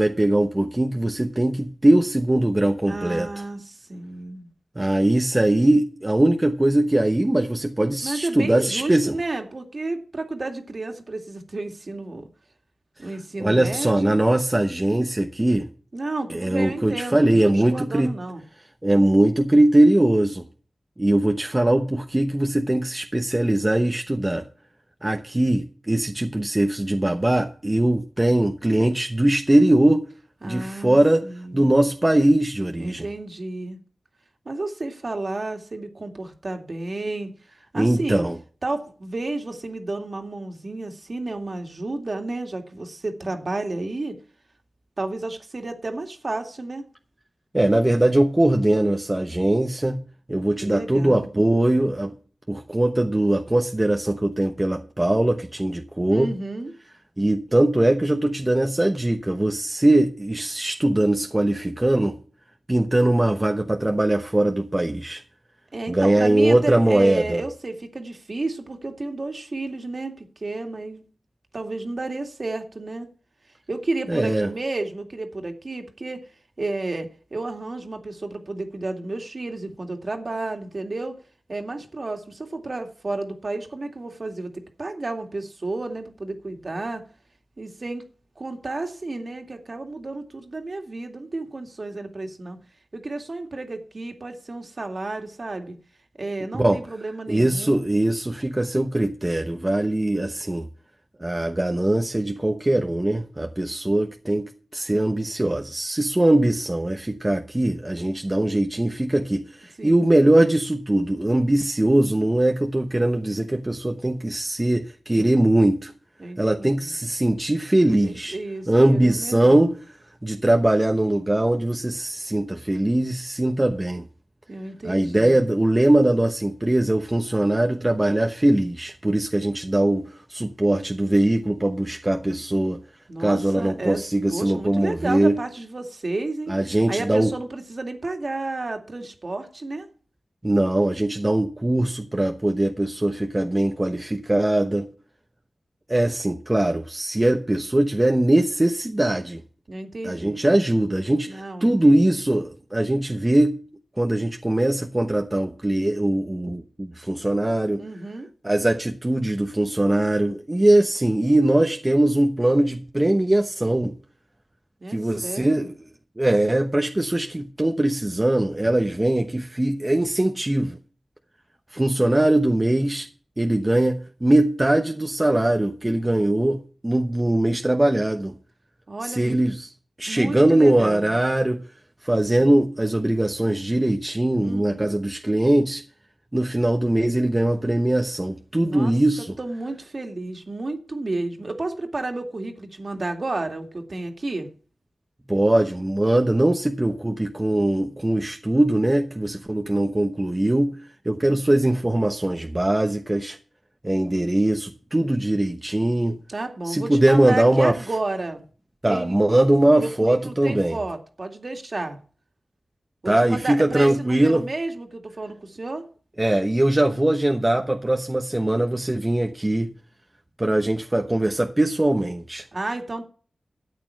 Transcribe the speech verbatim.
vai pegar um pouquinho que você tem que ter o segundo grau completo. Ah, sim. Ah, isso aí, a única coisa que aí, mas você pode Mas é bem estudar se injusto, especializar. né? Porque para cuidar de criança precisa ter o ensino, o ensino Olha só, na médio. nossa agência aqui, Não, tudo é bem, o eu que eu te entendo. Não falei, é estou muito, discordando, cri- não. é muito criterioso. E eu vou te falar o porquê que você tem que se especializar e estudar. Aqui, esse tipo de serviço de babá, eu tenho clientes do exterior, de Ah, fora do sim. nosso país de origem. Entendi. Mas eu sei falar, sei me comportar bem. Assim, Então, talvez você me dando uma mãozinha assim, né? Uma ajuda, né? Já que você trabalha aí, talvez acho que seria até mais fácil, né? é, na verdade, eu coordeno essa agência, eu vou te Que dar todo o legal. apoio, a- por conta da consideração que eu tenho pela Paula, que te indicou. Uhum. E tanto é que eu já estou te dando essa dica. Você estudando, se qualificando, pintando uma vaga para trabalhar fora do país, É, então, ganhar para em mim, outra até, é, eu moeda. sei, fica difícil porque eu tenho dois filhos, né? Pequeno, aí talvez não daria certo, né? Eu queria por aqui É, mesmo, eu queria por aqui, porque é, eu arranjo uma pessoa para poder cuidar dos meus filhos enquanto eu trabalho, entendeu? É mais próximo. Se eu for para fora do país, como é que eu vou fazer? Vou ter que pagar uma pessoa, né, para poder cuidar, e sem contar assim, né, que acaba mudando tudo da minha vida. Eu não tenho condições ainda para isso, não. Eu queria só um emprego aqui, pode ser um salário, sabe? É, não tem bom, problema nenhum. isso isso fica a seu critério. Vale assim a ganância de qualquer um, né? A pessoa que tem que ser ambiciosa. Se sua ambição é ficar aqui, a gente dá um jeitinho e fica aqui. E o Sim. melhor disso tudo, ambicioso não é que eu estou querendo dizer que a pessoa tem que ser, querer muito. Eu Ela tem que entendi. se sentir Tem que- feliz. A Isso, querer é melhor. ambição de trabalhar num lugar onde você se sinta feliz e se sinta bem. Eu A ideia, entendi. o lema da nossa empresa é o funcionário trabalhar feliz. Por isso que a gente dá o suporte do veículo para buscar a pessoa, caso ela Nossa, não é, consiga se poxa, muito legal da locomover. parte de vocês, hein? A Aí gente a dá pessoa um, não precisa nem pagar transporte, né? não, a gente dá um curso para poder a pessoa ficar bem qualificada. É assim, claro, se a pessoa tiver necessidade, Eu a entendi. gente ajuda. A gente, Não, eu tudo entendi. isso a gente vê quando a gente começa a contratar o cliente, o, o o funcionário, Uhum. as atitudes do funcionário. E é assim, e nós temos um plano de premiação que É sério? você é para as pessoas que estão precisando, elas vêm aqui, fi- é incentivo. Funcionário do mês, ele ganha metade do salário que ele ganhou no, no mês trabalhado. Olha, Se mu- ele muito chegando no legal. horário, fazendo as obrigações direitinho na casa Uhum. dos clientes, no final do mês ele ganha uma premiação. Tudo Nossa, isso, estou muito feliz, muito mesmo. Eu posso preparar meu currículo e te mandar agora, o que eu tenho aqui? pode, manda, não se preocupe com, com o estudo, né, que você falou que não concluiu. Eu quero suas informações básicas, é, endereço, tudo direitinho. Tá bom, Se vou te puder mandar mandar aqui uma, f- agora. tá, Tem, manda o uma meu foto currículo tem também, foto, pode deixar. Vou te tá? E mandar. É fica para esse número tranquila. mesmo que eu estou falando com o senhor? É, e eu já vou agendar para a próxima semana você vir aqui para a gente fa- conversar pessoalmente. Ah, então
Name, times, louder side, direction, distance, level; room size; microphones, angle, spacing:
voice 1, 0.0-3.3 4.8-9.1 13.4-15.7 16.3-18.1 18.8-20.5 21.0-24.5 25.0-30.1 30.4-31.2 31.5-33.0 37.8-38.4 47.5-50.0 50.3-52.1 52.5-56.3 57.2-62.2 62.7-65.2 65.9-67.4 74.1-74.5 96.5-96.8 97.3-100.7 101.2-115.9 116.4-118.4 118.7-119.7 120.2-124.0 124.8-132.8 133.2-135.4 136.5-137.3 140.4-144.9 145.9-149.4 150.0-153.6 154.0-157.8 158.4-163.9 164.9-165.7 166.2-170.8 171.7-173.1 173.4-178.3 179.0-179.7 180.0-181.6 182.0-185.8 186.3-189.3 195.3-200.8 201.0-203.4 203.8-206.2 206.7-207.8 208.8-210.8 213.0-214.4 216.2-219.7 220.4-222.4, right 1 dB, 20° right, 1.0 m, -21 dB
voice 2, 2.9-4.5 8.0-12.3 13.0-14.2 15.9-18.4 30.4-31.7 32.8-33.8 34.5-37.3 37.7-38.2 38.6-44.2 45.0-46.8 50.6-51.3 56.1-56.7 65.7-71.1 71.5-73.1 73.7-76.2 76.6-81.2 81.5-87.0 87.6-88.0 88.4-92.6 92.9-95.8 96.2-97.9 109.8-110.0 116.2-116.9 118.0-119.7 124.5-125.4 133.1-136.5 136.9-139.9 149.7-150.5 151.3-152.0 157.8-158.3 164.8-165.7 178.9-179.4 180.1-181.2 184.4-185.0 188.5-188.9 189.4-194.5 206.3-208.4 208.9-209.2 209.8-212.0 213.0-215.9 222.5-223.1, right 2 dB, 50° right, 2.3 m, -31 dB
13.0 x 8.7 x 4.6 m
wide cardioid pair, 75°, 0 cm